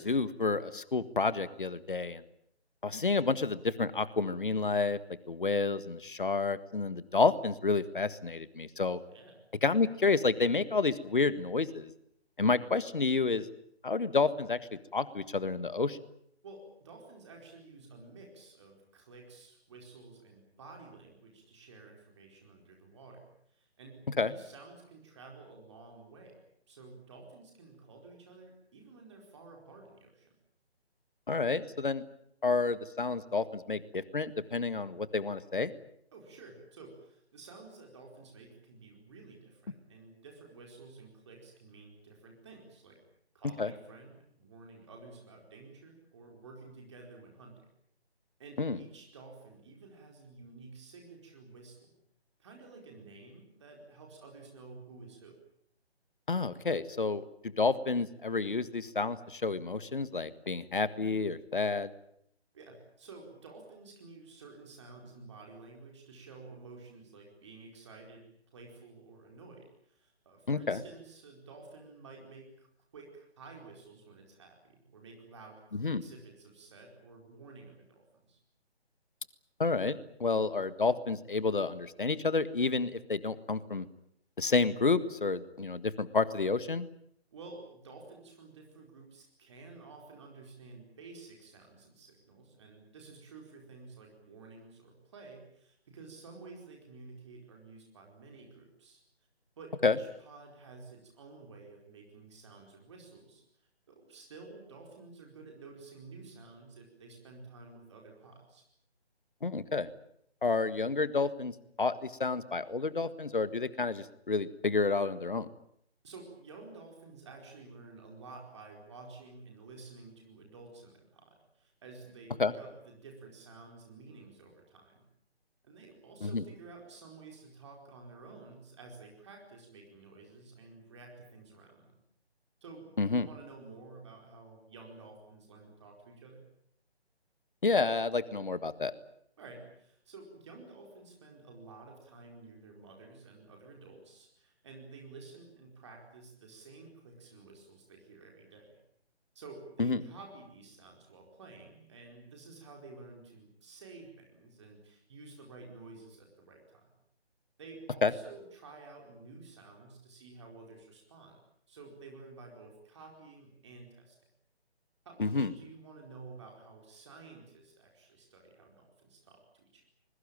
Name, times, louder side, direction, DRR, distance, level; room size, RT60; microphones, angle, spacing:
voice 1, 0.0-2.2 2.8-5.0 5.3-9.0 9.6-11.9 12.4-13.5 13.8-16.0 24.2-24.3 31.3-32.0 32.4-35.7 43.6-43.7 48.6-48.8 56.3-61.9 70.5-70.8 75.7-76.0 79.6-83.9 84.4-86.8 99.8-100.0 109.4-109.9 110.4-115.5 122.4-122.5 126.2-126.4 133.0-133.3 137.6-138.9 149.8-150.0 158.0-158.1 165.2-165.5, left 4 dB, 50° left, 15 dB, 1.6 m, -30 dB
voice 2, 9.1-9.4 16.4-26.4 26.7-30.3 36.1-43.0 43.3-47.6 48.4-51.9 52.4-55.4 62.5-72.7 72.9-78.4 87.3-99.0 99.6-108.6 116.0-125.0 125.6-132.0 132.6-136.4 139.4-148.8 149.3-156.9 157.6-161.4 161.7-164.2 165.0-169.8, right 3 dB, 25° right, 1 dB, 4.6 m, -52 dB
25.5 x 21.5 x 8.9 m, 0.70 s
figure-of-eight pair, 150°, 33 cm